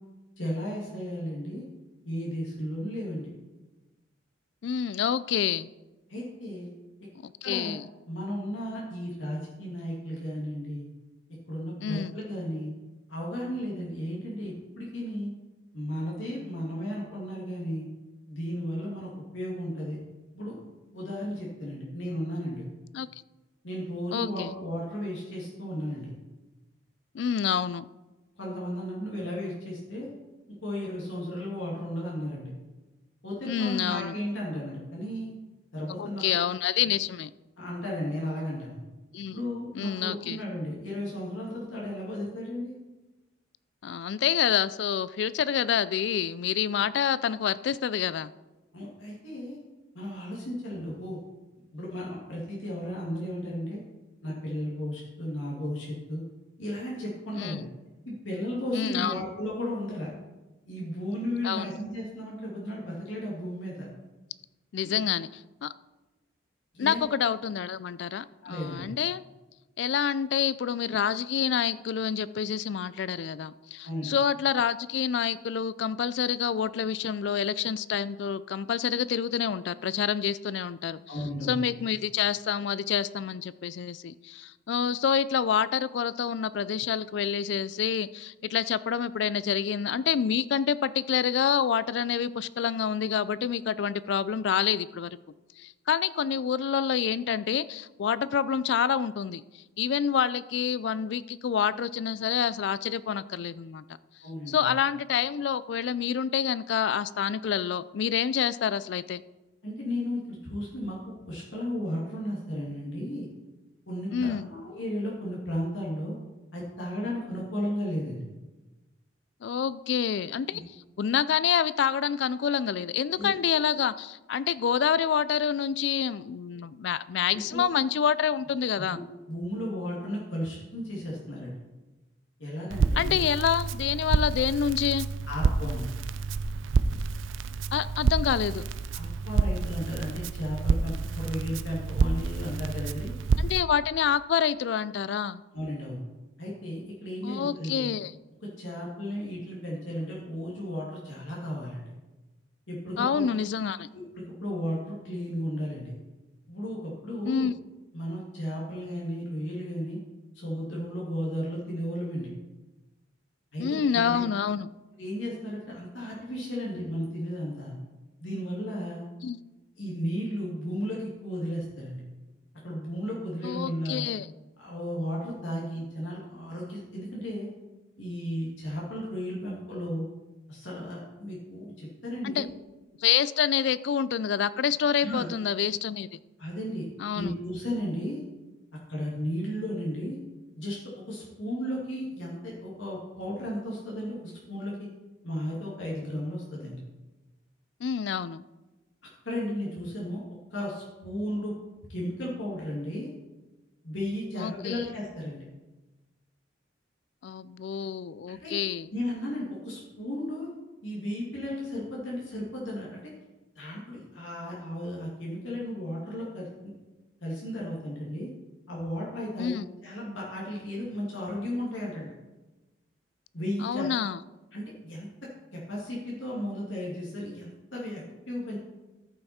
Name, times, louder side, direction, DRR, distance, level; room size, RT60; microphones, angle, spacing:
voice 1, 0.4-1.7 2.0-3.3 6.1-6.7 7.4-7.8 8.1-10.9 11.5-12.7 13.1-15.3 15.7-17.9 18.3-20.0 20.3-22.6 23.6-26.1 28.4-30.1 30.6-32.5 33.2-35.3 35.7-36.2 36.8-36.9 37.6-38.8 39.3-42.7 48.7-49.6 49.9-51.2 51.7-53.8 54.2-56.2 56.6-57.6 58.1-60.1 60.7-63.9 64.8-65.0 66.7-67.0 68.4-68.8 73.8-74.1 81.1-81.6 104.2-104.6 109.6-113.3 113.9-116.1 116.5-118.2 120.5-120.6 123.1-123.3 127.3-127.6 128.8-129.0 129.3-131.5 132.4-133.2 135.3-135.9 138.9-143.1 145.5-146.0 146.4-147.9 148.6-151.8 152.7-153.3 153.9-155.9 156.5-157.5 157.9-160.0 160.4-162.3 163.5-164.2 165.0-167.7 168.2-169.0 169.8-172.0 172.6-174.1 174.6-177.5 178.0-180.1 180.5-182.5 185.0-185.3 186.4-186.9 187.1-188.2 188.9-190.2 190.6-190.8 191.1-194.7 195.2-196.8 199.2-200.2 200.5-201.5 201.9-203.1 203.8-205.4 208.3-208.5 208.9-210.5 210.8-213.1 213.6-216.7 217.2-218.3 218.7-219.5 219.8-222.1 223.3-223.9 224.5-225.1 225.5-228.0 228.3-228.6, equal, 80° left, -5 dB, 2.2 m, -34 dB
voice 2, 4.6-5.7 7.2-7.9 11.8-12.1 22.9-23.1 24.1-24.5 27.1-27.9 33.4-34.1 36.0-37.3 39.1-39.4 39.7-40.4 43.8-48.3 57.3-57.7 58.7-59.2 61.4-61.7 64.7-65.3 65.6-65.7 66.8-69.2 69.8-81.0 81.5-95.2 95.6-99.4 99.8-103.8 104.5-109.2 114.1-114.5 119.4-120.6 121.0-129.0 133.0-135.1 137.7-138.6 143.4-145.4 147.2-148.1 153.0-153.9 157.2-157.5 163.6-164.7 169.2-169.4 173.4-174.3 182.2-182.5 183.0-186.2 187.0-187.3 197.8-198.4 204.4-204.8 207.2-208.9 219.4-219.6 223.6-224.2, left 8 dB, 65° left, 17 dB, 0.3 m, -27 dB
Crackle, 132.7-143.6, right 4 dB, 85° right, 0.4 m, -28 dB
13.5 x 5.6 x 4.2 m, 1.1 s
head